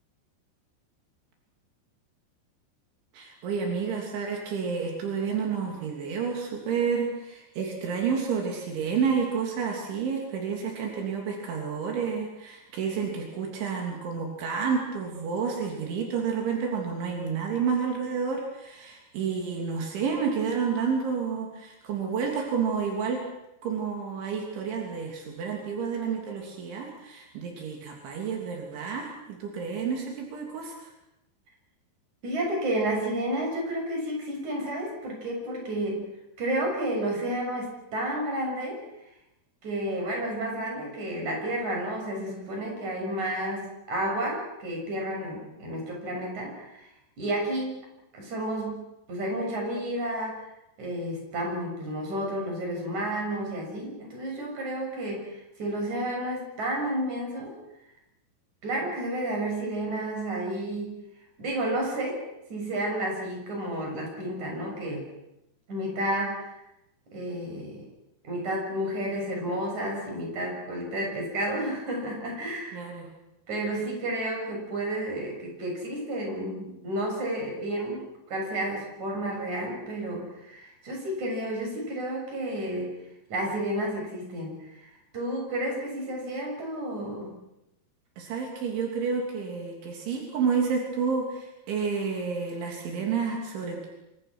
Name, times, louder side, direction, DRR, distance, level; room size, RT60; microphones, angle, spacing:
voice 1, 3.1-23.2 23.6-30.9 72.7-73.1 88.2-93.9, right 6 dB, 80° right, 0 dB, 5.6 m, -30 dB
voice 2, 32.2-36.0 36.4-38.8 39.6-46.9 47.2-47.8 48.1-50.4 50.8-57.5 58.6-61.0 61.4-62.2 62.5-65.0 65.7-66.6 67.1-67.9 68.2-72.8 73.5-82.9 83.3-87.3, right 1 dB, 40° right, 0 dB, 8.4 m, -31 dB
27.5 x 26.0 x 6.3 m, 0.87 s
omnidirectional pair, 5.3 m